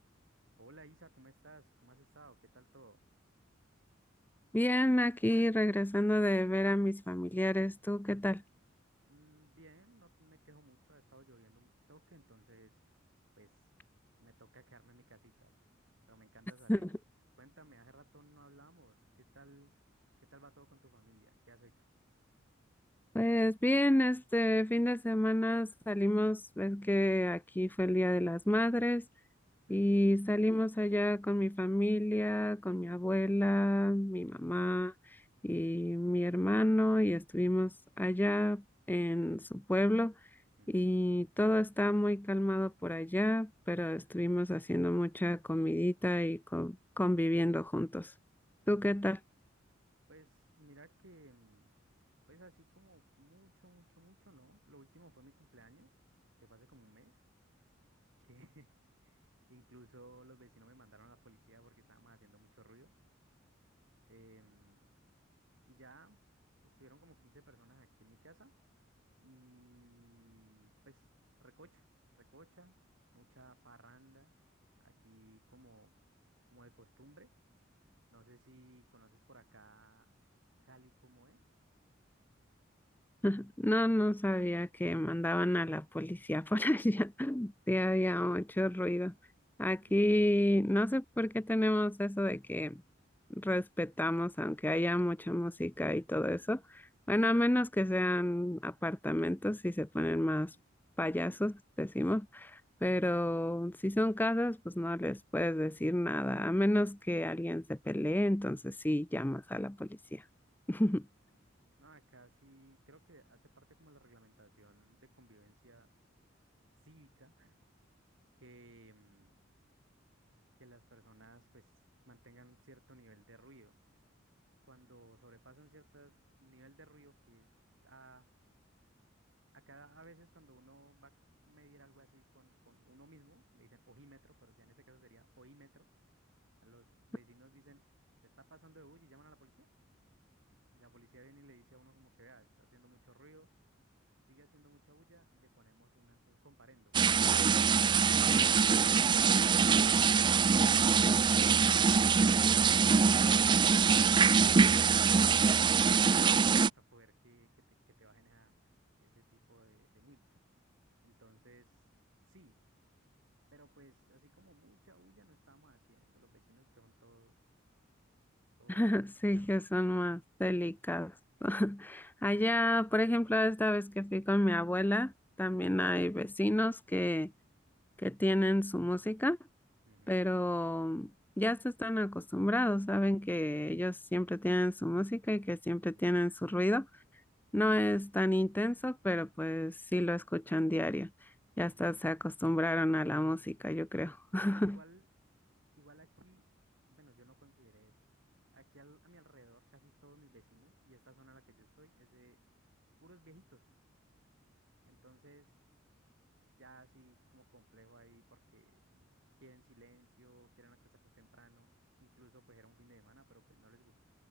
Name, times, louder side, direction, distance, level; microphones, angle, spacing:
voice 1, 0.6-3.0 9.1-12.8 13.4-13.6 14.2-15.5 16.1-16.8 17.3-19.7 20.2-21.9 29.7-30.0 40.6-40.9 50.1-51.8 52.3-56.0 56.4-57.2 58.2-58.7 59.0-62.9 64.1-64.9 65.7-66.2 66.8-68.5 69.2-71.0 71.4-71.8 72.1-72.7 73.1-74.3 74.8-75.9 76.5-77.3 78.1-80.1 80.6-81.4 89.8-90.1 100.3-100.6 110.8-111.0 111.8-115.9 116.8-117.5 118.3-119.3 120.6-121.8 122.1-123.8 124.6-126.1 126.4-127.5 127.8-128.3 129.5-131.1 131.5-135.9 136.6-137.8 138.2-139.7 140.7-143.5 144.3-146.9 156.7-158.6 159.0-160.2 161.0-161.8 162.3-162.5 163.5-167.4 168.6-169.1 169.3-169.7 179.9-180.2 185.9-186.2 191.6-192.0 194.6-195.0 195.7-196.5 196.9-197.9 198.5-202.4 203.0-203.7 204.8-205.5 206.6-209.1 209.4-211.7 212.0-213.9, right 2 dB, 80° right, 6.5 m, -60 dB
voice 2, 4.5-8.4 16.7-16.8 23.1-29.0 29.7-34.9 35.4-40.1 40.7-48.1 48.7-49.2 83.2-89.1 89.6-92.8 93.3-100.5 101.0-110.2 110.7-111.0 168.7-171.1 171.4-175.1 175.4-177.3 178.0-179.4 180.1-181.1 181.4-186.9 187.5-191.1 191.6-194.8, left 1 dB, 10° left, 0.7 m, -30 dB
sound 1, 146.9-156.7, right 6 dB, 25° right, 0.3 m, -24 dB
head